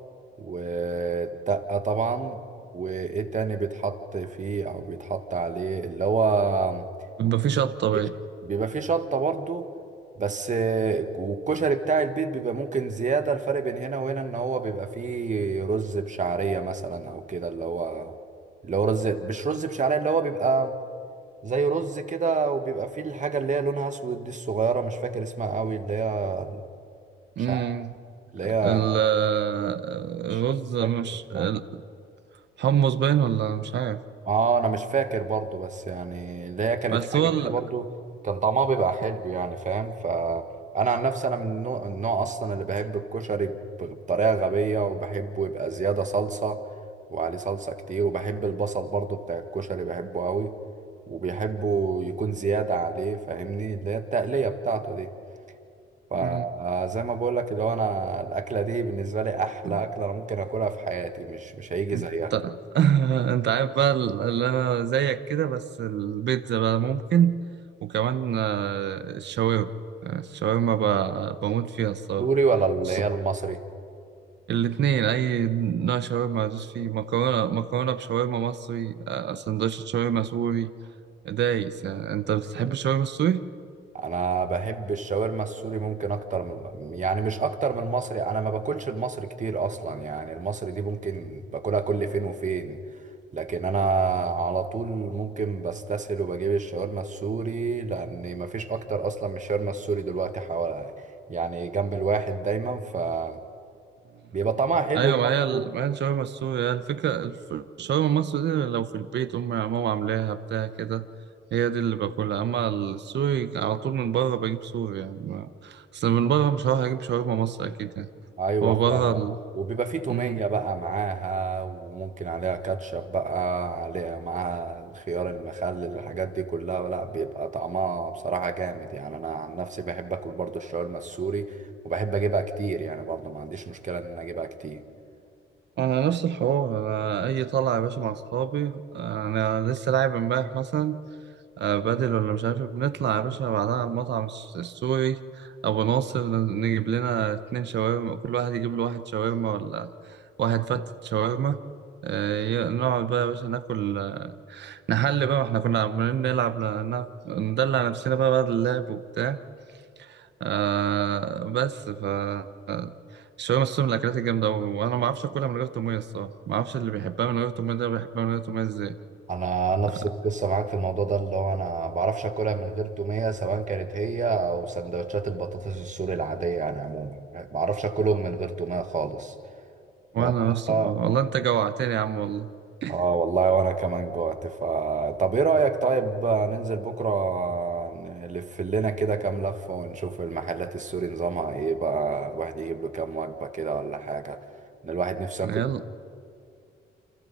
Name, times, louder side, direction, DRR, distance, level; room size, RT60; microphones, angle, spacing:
voice 1, 0.4-2.4 2.7-6.9 8.5-9.7 10.2-18.1 18.6-20.8 21.4-26.6 27.5-27.7 28.3-29.0 30.3-30.4 30.8-31.5 34.3-37.9 38.2-40.5 40.7-46.6 47.1-50.5 51.1-55.1 56.1-62.3 72.2-73.6 83.9-92.8 93.3-100.9 101.3-103.4 104.3-105.7 118.4-119.2 119.5-131.6 131.8-134.8 169.3-179.3 180.2-180.3 180.7-180.9 182.9-194.4 194.8-195.6, right 5 dB, 40° right, 8 dB, 1.8 m, -27 dB
voice 2, 7.2-8.1 27.4-27.9 28.4-31.7 32.6-34.0 36.9-37.5 56.1-56.5 59.7-59.8 61.9-62.0 62.3-67.4 67.8-69.7 70.0-72.3 74.5-80.7 81.2-83.4 104.9-111.1 111.5-118.1 118.6-119.4 120.1-120.4 135.8-141.0 141.6-151.6 152.0-159.4 160.0-168.9 180.1-182.5 182.8-183.0 195.4-195.8, right 9 dB, 60° right, 13 dB, 1.0 m, -26 dB
29.0 x 27.5 x 4.3 m, 2.4 s
cardioid pair, 90°, 20 cm